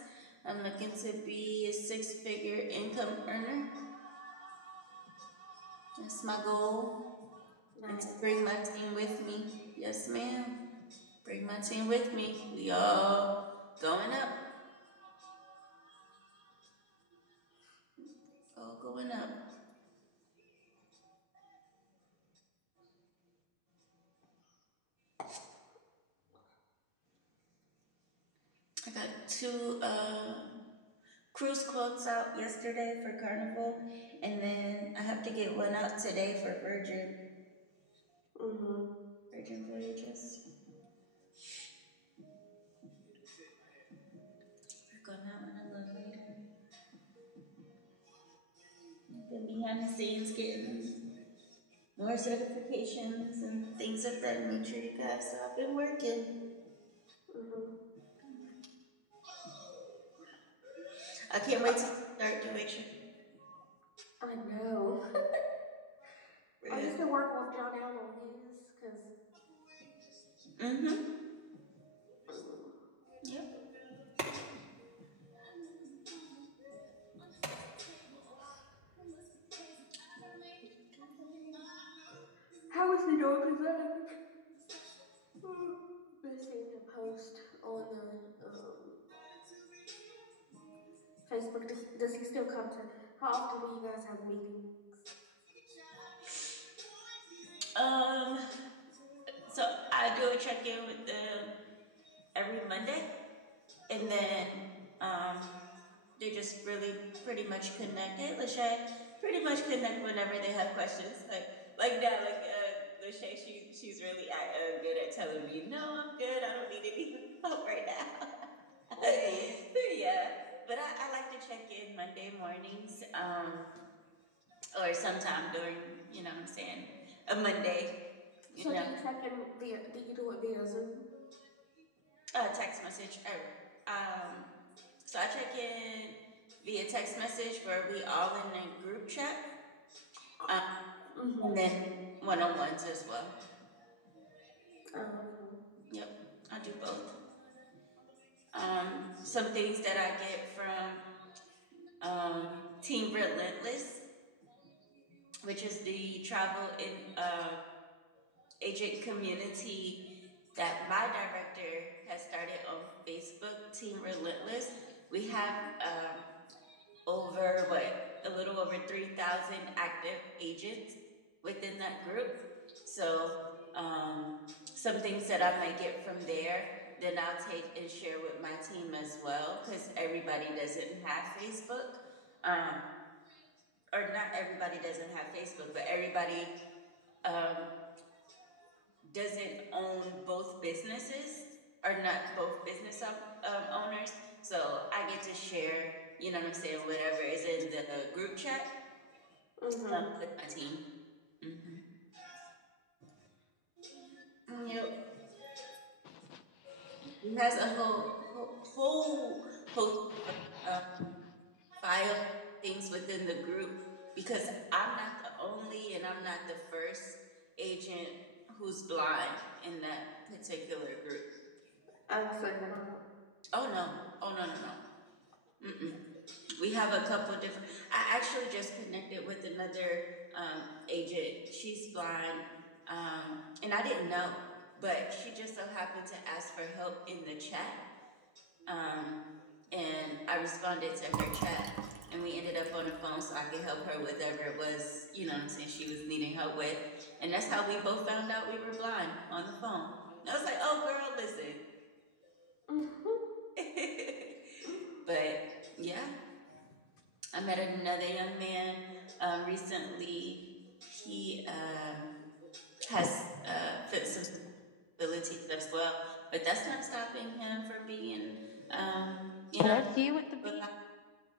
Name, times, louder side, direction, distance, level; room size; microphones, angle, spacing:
voice 1, 0.1-7.4 7.9-10.6 10.9-13.3 13.8-16.3 18.0-18.1 18.6-19.3 28.8-30.5 31.1-37.1 39.3-40.8 41.4-41.7 42.2-42.9 43.2-44.6 44.9-46.3 46.7-46.9 47.2-47.7 48.1-48.3 48.6-51.5 52.0-56.7 58.0-58.6 59.1-61.9 62.2-63.1 63.4-63.6 66.0-66.1 66.6-66.9 69.6-71.0 71.5-72.4 73.1-78.6 79.0-79.2 79.5-82.3 82.5-82.8 84.7-85.1 85.3-85.7 87.0-87.1 89.1-91.2 95.1-95.2 95.7-101.5 102.0-103.3 103.7-104.7 105.0-111.4 111.8-118.3 118.9-120.3 120.7-123.7 124.7-127.9 128.5-128.8 131.1-131.5 132.2-134.5 134.8-136.1 136.6-139.4 139.9-140.6 141.4-144.8 145.9-148.3 148.5-151.4 151.7-154.1 154.6-157.6 158.6-160.2 160.6-170.8 171.4-172.3 172.6-176.7 176.9-181.9 182.4-182.8 183.3-183.5 183.9-186.5 187.2-187.7 188.3-188.7 189.1-191.4 191.8-194.1 194.4-195.9 196.2-198.7 199.9-200.0 200.4-200.8 201.4-201.8 202.1-202.5 203.0-203.1 203.8-205.8 206.6-209.9 210.6-211.2 211.7-212.2 212.6-217.2 217.6-218.1 218.5-221.4 221.8-222.0 223.4-224.8 225.6-226.0 226.3-230.0 230.3-232.4 232.9-234.4 234.8-237.8 238.0-238.1 238.4-239.2 239.7-251.6 253.6-255.4 255.6-256.1 256.5-256.6 257.3-260.4 260.8-264.3 265.0-269.3 269.5-269.8 270.4-270.5, right 1 dB, 40° right, 3.5 m, -38 dB
voice 2, 7.7-8.2 17.7-17.8 25.2-25.3 38.4-38.8 57.3-57.7 64.2-65.4 66.0-66.4 66.7-68.5 68.8-69.0 72.3-72.7 78.4-78.7 82.7-84.2 85.4-85.7 86.2-88.8 91.3-92.9 93.2-94.6 104.0-104.3 119.0-119.5 128.5-131.0 140.4-140.5 141.1-141.5 144.9-145.6 199.6-200.0 222.1-223.0 252.7-253.2 254.6-255.1, left 2 dB, 50° left, 4.9 m, -38 dB
sound 1, 73.1-79.2, right 1 dB, 15° right, 3.3 m, -49 dB
voice 3, 206.0-206.4 206.7-207.2 209.7-209.8 210.2-210.8 263.0-263.1 269.6-270.7, left 10 dB, 85° left, 2.7 m, -35 dB
Fill (with liquid), 241.1-244.7 245.1-245.2 245.5-246.2, right 9 dB, 75° right, 2.6 m, -43 dB
28.5 x 28.5 x 3.6 m
omnidirectional pair, 4.2 m